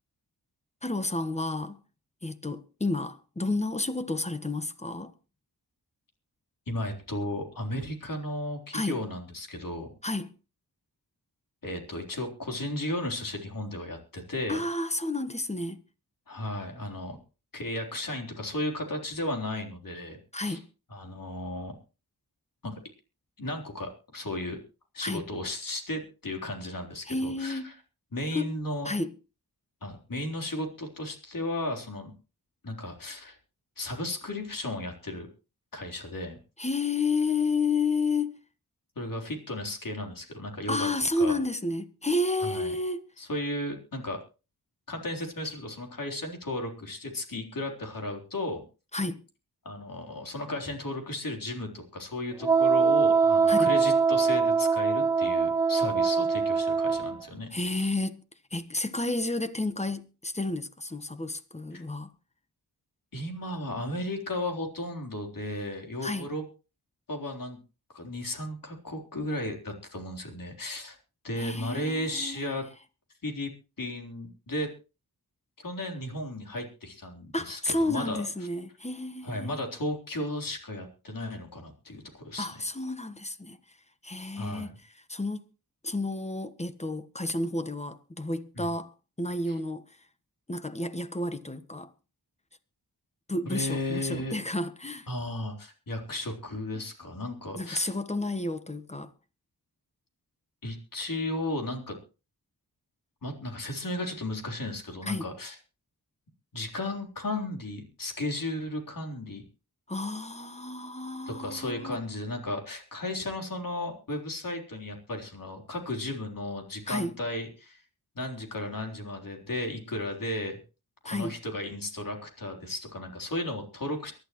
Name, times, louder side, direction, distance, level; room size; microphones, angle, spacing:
voice 1, 0.8-1.8 2.2-5.1 8.7-9.0 10.0-10.3 14.5-15.8 20.3-20.7 25.0-25.3 27.1-27.7 28.3-28.5 28.8-29.1 36.6-38.4 40.7-43.0 48.9-49.2 53.5-53.7 57.5-58.2 58.5-62.1 66.0-66.3 71.4-72.5 77.3-79.7 82.4-83.8 84.0-85.4 85.8-88.9 89.2-90.0 90.5-91.9 93.3-95.1 97.6-99.1 105.0-105.3 109.9-112.0 116.9-117.1 121.0-121.4, left 2 dB, 15° left, 1.2 m, -31 dB
voice 2, 6.7-9.9 11.6-14.6 16.3-17.2 17.5-20.2 20.4-20.6 20.9-21.8 22.6-22.7 23.4-24.6 24.9-27.7 28.1-28.9 29.8-32.1 32.6-33.4 33.8-35.3 35.7-36.4 39.0-40.9 41.2-41.4 42.4-42.7 43.2-44.2 44.9-48.6 49.6-57.5 57.8-57.9 63.1-66.4 67.1-67.6 67.9-71.0 71.2-72.7 73.2-73.5 73.8-74.7 75.6-78.3 79.2-82.5 84.4-84.7 88.6-88.7 89.5-89.6 93.5-94.4 95.1-97.9 100.6-102.0 103.2-105.6 106.5-109.4 111.3-117.8 118.2-120.6 121.1-124.1, left 1 dB, 55° left, 3.8 m, -34 dB
Wind instrument woodwind instrument, 52.4-57.2, right 5 dB, 10° right, 0.7 m, -23 dB
23.5 x 11.5 x 3.1 m
cardioid pair, 65°, 39 cm